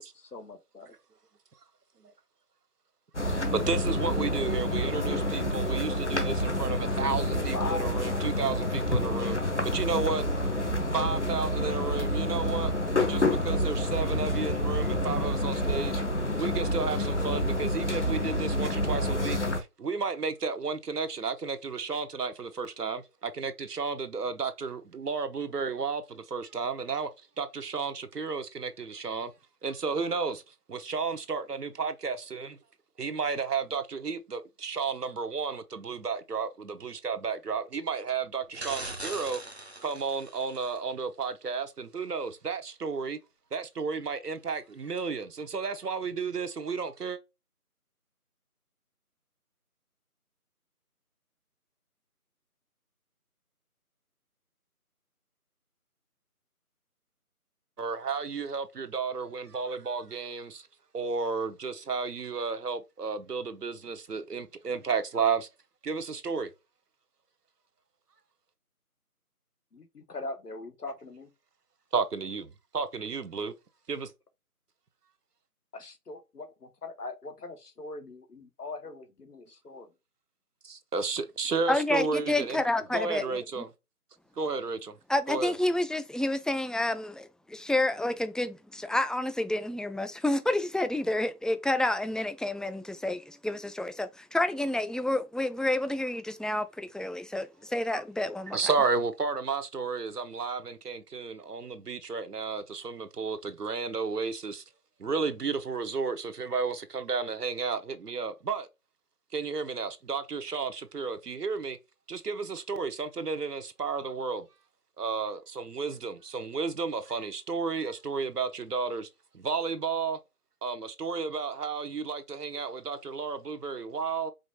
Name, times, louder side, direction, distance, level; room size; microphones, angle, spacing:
voice 1, 0.1-0.9 7.5-8.3 69.7-71.3 75.7-79.9, left 3 dB, 85° left, 1.2 m, -40 dB
sound 1, 3.1-19.6, left 1 dB, 50° left, 0.8 m, -28 dB
voice 2, 3.5-10.2 10.9-12.7 13.0-16.0 16.4-19.4 19.8-29.3 29.6-32.6 33.0-39.4 39.8-43.2 43.5-47.2 57.8-60.7 60.9-65.5 65.8-66.5 71.9-73.5 73.9-74.1 80.6-82.6 82.9-83.7 84.4-84.9 85.3-85.5 97.9-98.0 98.5-104.6 105.0-108.7 109.3-111.8 112.1-114.5 115.0-119.1 119.3-120.2 120.6-124.3, right 5 dB, 85° right, 0.9 m, -32 dB
sound 2, 38.5-40.8 45.0-45.1, right 1 dB, 45° right, 0.7 m, -40 dB
voice 3, 81.7-83.2 83.6-83.7 84.4-84.6 85.1-98.6, left 1 dB, ahead, 0.3 m, -29 dB
5.0 x 2.3 x 3.0 m
figure-of-eight pair, 180°, 46 cm